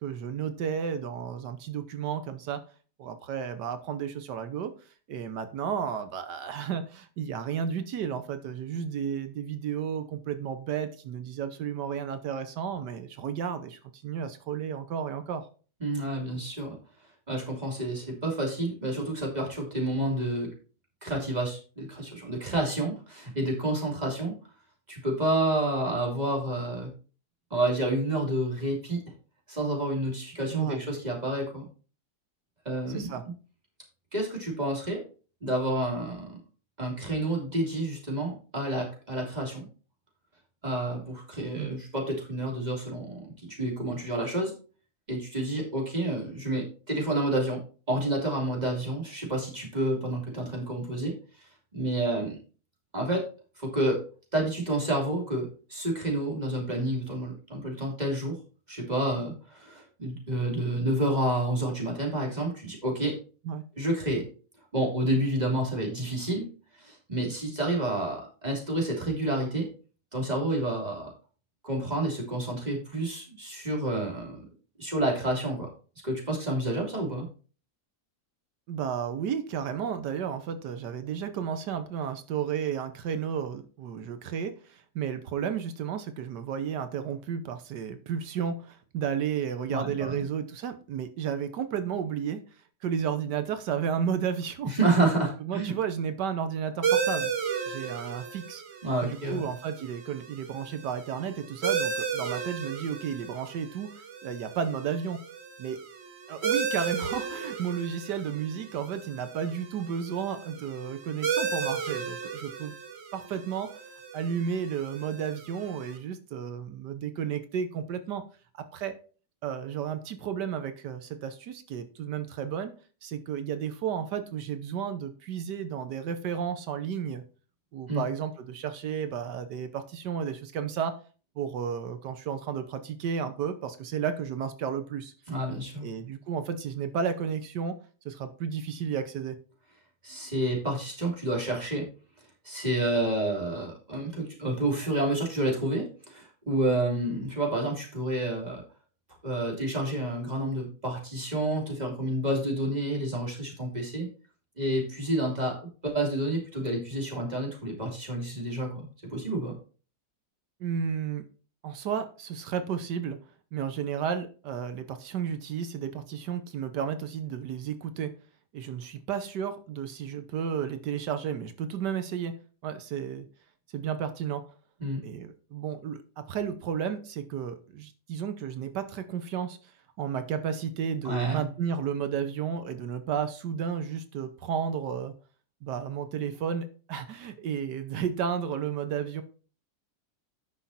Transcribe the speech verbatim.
que je notais dans un petit document comme ça pour après, bah, apprendre des choses sur l'algo et maintenant, bah, il y a rien d'utile en fait. J'ai juste des des vidéos complètement bêtes qui ne disent absolument rien d'intéressant, mais je regarde et je continue à scroller encore et encore. Mmh, ouais, bien sûr. Ouais, je comprends, c'est c'est pas facile, bah, surtout que ça perturbe tes moments de créativation de création de création et de concentration. Tu peux pas avoir, heu, on va dire une heure de répit sans avoir une notification ou quelque Ouais, chose qui apparaît, quoi. c'est Hem, ça. Qu'est-ce que tu penserais d'avoir un un créneau dédié justement à la à la création? Heu, pour créer, je sais pas, peut-être une heure, deux heures selon qui tu es, comment tu gères la chose et tu te dis: «OK, heu, je mets téléphone en mode avion, ordinateur en mode avion». Je sais pas si tu peux pendant que tu es en train de composer, mais hem, en fait, faut que tu habitues ton cerveau que ce créneau dans un planning, dans le dans l'emploi du temps tel jour, je sais pas, heu, de de neuf heures à onze heures du matin par exemple, tu dis: «OK, Ouais. je crée». Bon, au début évidemment ça va être difficile, mais si tu arrives à instaurer cette régularité, ton cerveau, il va comprendre et se concentrer plus sur, heu, sur la création, quoi. Est-ce que tu penses que c'est envisageable ça ou pas? Bah, oui, carrément. D'ailleurs, en fait, heu, j'avais déjà commencé un peu à instaurer un créneau où je crée, mais le problème justement, c'est que je me voyais interrompu par ces pulsions d'aller Ouais, regarder les bah, réseaux et tout ça, mais j'avais complètement oublié que les ordinateurs, ça avait un mode avion. Parce que moi, tu vois, je n'ai pas un ordinateur portable, j'ai un fixe. ouais, Du OK, coup, ouais. en fait, il est conn il est branché par Ethernet et tout ça, donc heu, dans ma tête, je me dis: «OK, il est branché et tout, heu, il y a pas de mode avion». Mais heu, oui, carrément, mon logiciel de musique, en fait, il n'a pas du tout besoin de connexion pour marcher, donc je peux parfaitement allumer le mode avion et juste, heu, me déconnecter complètement. Après, heu, j'aurais un petit problème avec, heu, cette astuce qui est tout de même très bonne, c'est qu'il y a des fois, en fait, où j'ai besoin de puiser dans des références en ligne ou par Mmh. exemple de chercher, bah, des partitions et des choses comme ça pour, heu, quand je suis en train de pratiquer un peu, parce que c'est là que je m'inspire le plus Ah, bien sûr. et du coup, en fait, si je n'ai pas la connexion, ce sera plus difficile d'y accéder. Ces partitions que tu dois chercher, c'est, heu, un peu que tu un peu au fur et à mesure que tu dois les trouver? Ou, hem, tu vois, par exemple, tu pourrais, heu, heu, télécharger un grand nombre de partitions, te faire comme une base de données, les enregistrer sur ton P C et puiser dans ta base de données plutôt que d'aller puiser sur internet où les partitions existent déjà, quoi. C'est possible ou pas? Mmh, en soi, ce serait possible, mais en général, heu, les partitions que j'utilise, c'est des partitions qui me permettent aussi de les écouter et je ne suis pas sûr de si je peux les télécharger, mais je peux tout de même essayer. Ouais, c'est c'est bien pertinent Mmh. et heu, bon, le après le problème, c'est que j disons que je n'ai pas très confiance en ma capacité de Ouais. maintenir le mode avion et de ne pas soudain juste prendre, heu, bah, mon téléphone et d'éteindre le mode avion.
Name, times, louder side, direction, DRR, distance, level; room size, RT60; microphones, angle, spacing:
voice 1, 0.0-2.6 3.0-4.7 5.1-15.4 30.5-30.8 32.9-33.2 41.5-41.7 63.4-63.6 78.7-92.4 92.8-94.7 95.4-97.3 97.7-98.6 99.0-105.2 105.6-105.8 106.3-112.7 113.1-113.8 114.1-118.2 118.7-118.9 119.4-122.7 123.0-127.2 127.7-130.9 131.4-135.1 135.8-137.7 138.0-139.4 160.6-161.2 161.6-163.2 163.5-168.1 168.5-172.3 172.6-173.3 173.7-174.4 175.0-185.1 185.6-189.2, right 7 dB, 90° right, 10 dB, 1.5 m, -32 dB
voice 2, 15.8-16.8 17.3-20.5 21.0-24.3 24.9-26.9 27.5-29.0 29.5-31.7 32.6-33.1 34.1-35.0 35.4-36.4 36.8-39.7 40.6-44.5 45.1-47.6 47.9-51.1 51.7-52.4 52.9-53.2 53.6-54.0 54.3-58.4 58.7-63.2 63.8-64.2 64.7-66.5 66.8-69.7 70.1-71.1 71.6-74.4 74.8-75.7 76.0-77.3 89.7-90.2 94.6-95.7 98.8-99.5 127.9-128.1 135.3-135.9 140.0-141.9 142.4-148.6 149.2-154.1 154.6-159.5 174.8-175.0 181.0-181.5, right 1 dB, 25° right, 0 dB, 3.1 m, -29 dB
sound 1, 96.8-116.0, right 6 dB, 45° right, 1.1 m, -34 dB
9.8 x 6.2 x 4.1 m, 0.37 s
omnidirectional pair, 1.8 m